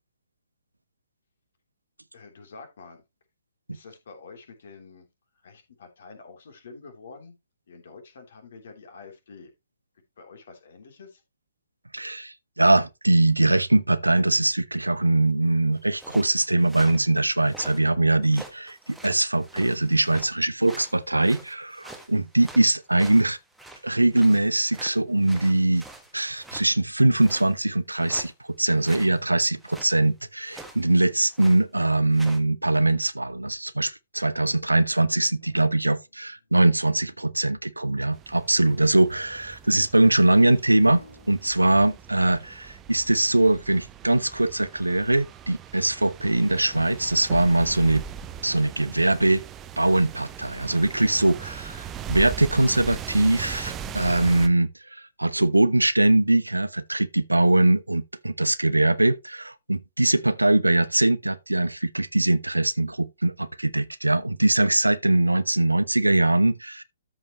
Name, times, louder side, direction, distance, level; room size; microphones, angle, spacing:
voice 1, 2.1-3.0 3.7-5.1 5.4-7.3 7.7-9.5 10.2-11.2, left 4 dB, 50° left, 3.1 m, -47 dB
voice 2, 11.9-23.4 23.8-25.8 26.1-28.3 28.6-48.0 48.4-49.4 49.8-66.8, right 2 dB, 80° right, 0.7 m, -22 dB
sound 1, 15.8-17.9 18.2-20.3 20.6-23.8 24.1-26.7 27.1-27.6 28.0-28.3 28.8-29.2 29.6-29.9 30.5-30.8 31.2-31.6 32.1-32.4, right 2 dB, ahead, 1.4 m, -45 dB
sound 2, 35.4-38.0 40.8-44.2 44.9-45.0 46.7-46.8, left 1 dB, 75° left, 1.7 m, -47 dB
sound 3, 38.1-54.5, right 8 dB, 15° right, 0.8 m, -40 dB
13.0 x 5.3 x 3.0 m
figure-of-eight pair, 125°, 0 cm